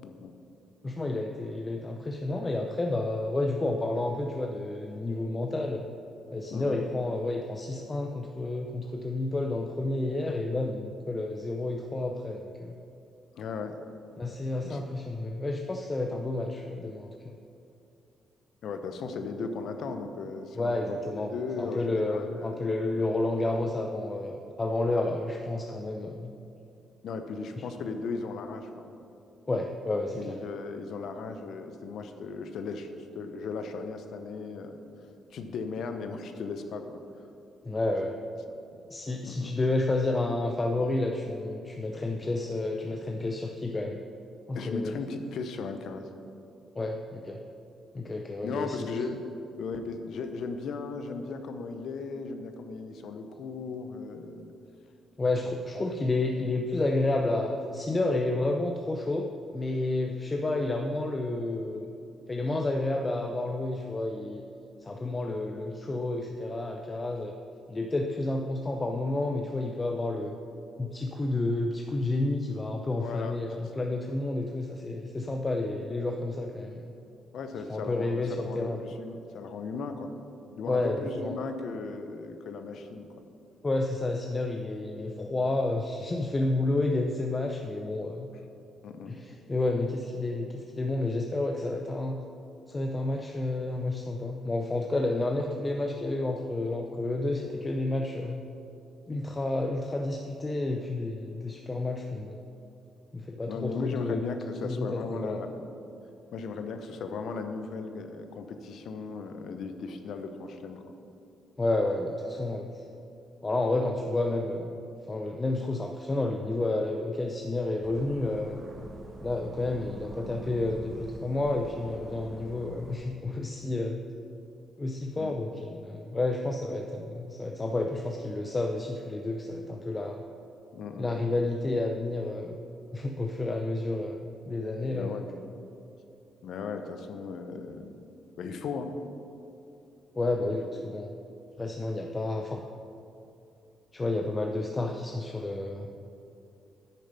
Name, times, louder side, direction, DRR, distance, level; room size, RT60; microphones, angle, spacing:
voice 1, 0.0-0.3 6.5-6.8 13.3-13.9 14.6-14.8 18.6-22.5 27.0-28.9 30.2-34.8 35.3-37.0 39.3-39.5 44.5-46.1 48.4-49.3 49.6-54.5 73.0-73.8 77.3-80.1 80.6-83.1 88.8-89.1 103.5-105.6 106.3-110.9 125.2-125.3 130.7-131.1 134.9-135.3 136.4-137.9 138.4-139.0 140.4-140.6, left 4 dB, 70° left, 7 dB, 0.8 m, -37 dB
voice 2, 0.8-5.9 6.3-12.8 14.2-17.3 20.6-21.3 21.6-26.3 29.5-30.4 37.6-38.2 38.9-44.0 44.5-45.0 46.7-47.4 47.9-48.9 55.2-59.3 59.5-61.9 62.3-64.4 64.8-67.3 67.7-70.3 70.8-76.8 77.7-78.8 80.7-81.3 83.6-88.3 89.1-92.2 92.7-98.4 99.1-102.4 103.1-104.3 104.6-105.4 111.6-112.7 113.4-114.7 115.1-118.6 119.2-124.0 124.8-130.2 131.0-132.5 132.9-135.2 140.2-141.1 141.6-142.6 143.9-145.9, left 2 dB, 25° left, 3 dB, 0.6 m, -30 dB
sound 1, 117.8-123.0, right 2 dB, 30° right, 1.1 m, -45 dB
8.7 x 6.5 x 5.3 m, 2.6 s
cardioid pair, 90°, 0 cm